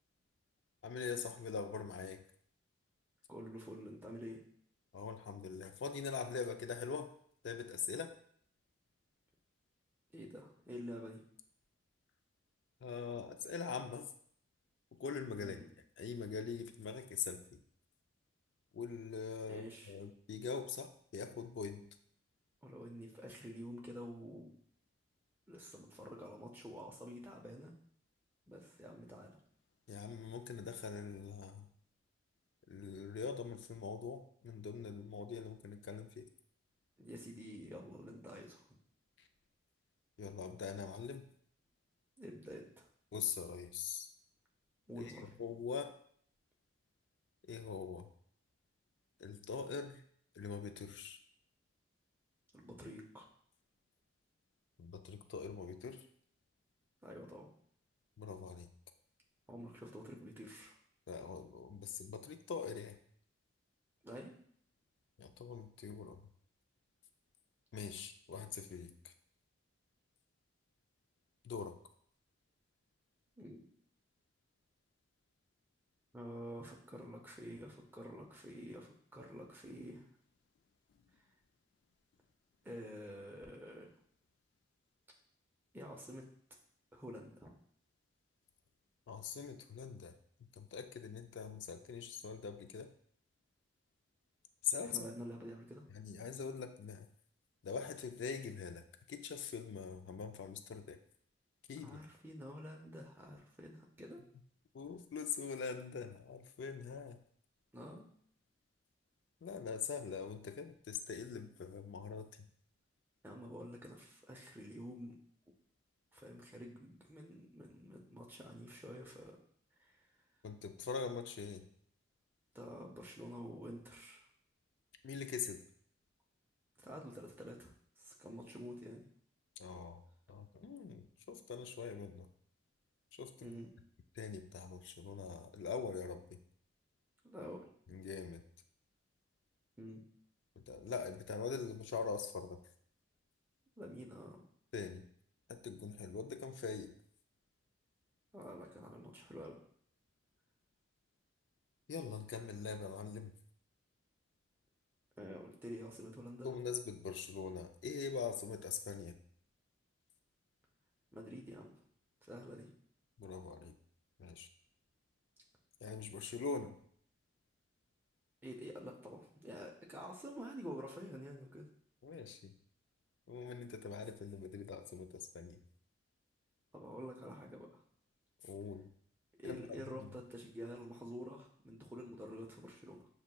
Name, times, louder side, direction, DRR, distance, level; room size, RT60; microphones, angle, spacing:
voice 1, 0.8-2.2 4.9-7.1 7.4-8.2 12.8-14.1 14.9-15.6 16.0-17.6 18.7-21.8 29.9-31.7 32.7-36.3 39.2-39.3 40.2-41.3 43.1-44.1 45.0-45.9 47.4-48.1 49.2-50.0 50.4-51.2 54.8-56.0 58.2-58.7 61.1-63.0 65.2-66.3 67.7-69.1 71.4-71.8 89.1-92.9 94.6-95.1 95.9-97.1 97.6-101.0 101.7-102.0 104.7-107.2 109.4-112.5 120.4-121.7 125.0-125.6 129.6-130.0 130.3-132.3 133.1-133.5 134.2-136.4 137.9-138.4 140.7-142.6 144.7-145.0 145.5-146.9 151.9-153.3 156.4-159.1 163.2-163.8 164.2-164.5 165.8-166.8 172.0-172.5 173.3-175.6 178.4-178.9 179.4-179.7 180.0-180.1, left 6 dB, 65° left, 8 dB, 0.3 m, -43 dB
voice 2, 3.3-4.4 10.1-11.2 15.4-15.6 19.5-19.9 22.6-24.6 25.5-27.7 28.5-29.4 37.0-38.7 42.2-42.9 44.9-45.3 52.5-53.3 57.0-57.5 59.5-60.8 64.0-64.3 73.4-73.6 76.1-80.1 82.6-83.9 85.7-86.3 86.9-87.5 94.8-95.9 101.8-104.2 107.7-108.0 113.2-115.2 116.1-119.4 119.8-120.1 122.5-124.2 126.8-129.1 133.4-133.7 137.2-137.7 139.8-140.0 143.8-144.4 148.3-149.6 155.2-156.5 161.1-161.7 162.3-162.7 168.4-171.7 176.7-177.8 179.4-183.1, equal, 10° right, 0 dB, 0.5 m, -49 dB
7.1 x 2.7 x 2.2 m, 0.62 s
head